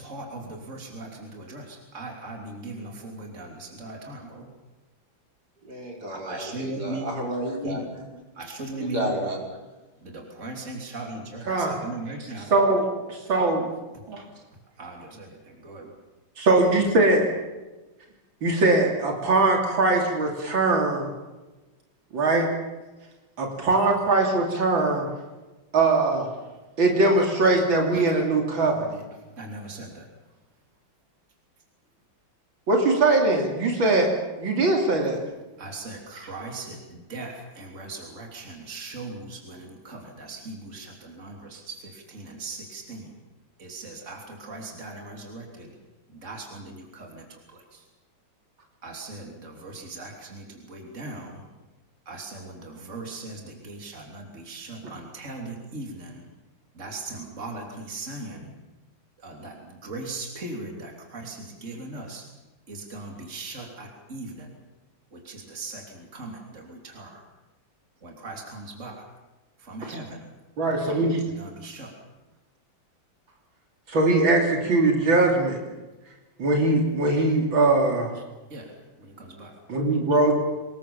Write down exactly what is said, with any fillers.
part of the verse you asked me to address. I, I've been giving a full breakdown this entire time, bro. Man, God, I, I strictly believe, I strictly believe that the Prince ain't shouting church. So, so, I'll just say it. Go ahead. So you said, you said upon Christ's return, right? Upon Christ's return, uh, it demonstrates that we in a new covenant. I never said that. What you say then? You said, you did say that. I said Christ's death and resurrection shows we're in a new covenant. That's Hebrews chapter nine, verses fifteen and sixteen. It says after Christ died and resurrected, that's when the new covenant took place. I said the verse he's asking me to break down. I said when the verse says the gate shall not be shut until the evening, that's symbolically saying uh, that grace period that Christ has given us is going to be shut at evening, which is the second coming, the return. When Christ comes back from heaven, right? So he, he's going to be shut. So he executed judgment when he when he uh yeah when he comes back when he wrote.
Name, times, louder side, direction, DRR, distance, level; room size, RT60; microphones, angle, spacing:
voice 1, 0.0-4.5 6.1-7.1 7.6-7.8 8.4-9.1 10.0-12.5 13.3-13.5 14.8-15.9 27.9-28.1 29.4-30.1 35.6-43.1 43.6-45.8 46.1-47.8 48.8-51.5 52.1-56.3 56.7-58.5 59.2-62.2 62.7-64.5 65.1-67.2 68.0-69.0 69.6-70.3 70.9-71.9 78.5-79.5, right 2 dB, 40° right, 1 dB, 3.5 m, -39 dB
voice 2, 5.6-7.8 8.8-9.4, right 1 dB, 55° right, -1 dB, 6.2 m, -31 dB
voice 3, 12.5-13.7 14.1-14.2 16.4-17.3 18.4-21.1 22.1-22.5 23.4-25.1 25.7-26.3 26.8-29.0 32.7-34.1 34.4-35.2 69.9-70.0 70.6-71.2 73.9-75.6 76.4-78.1 79.7-80.3, right 2 dB, 90° right, 1 dB, 3.8 m, -21 dB
25.5 x 21.0 x 7.1 m, 1.1 s
omnidirectional pair, 2.1 m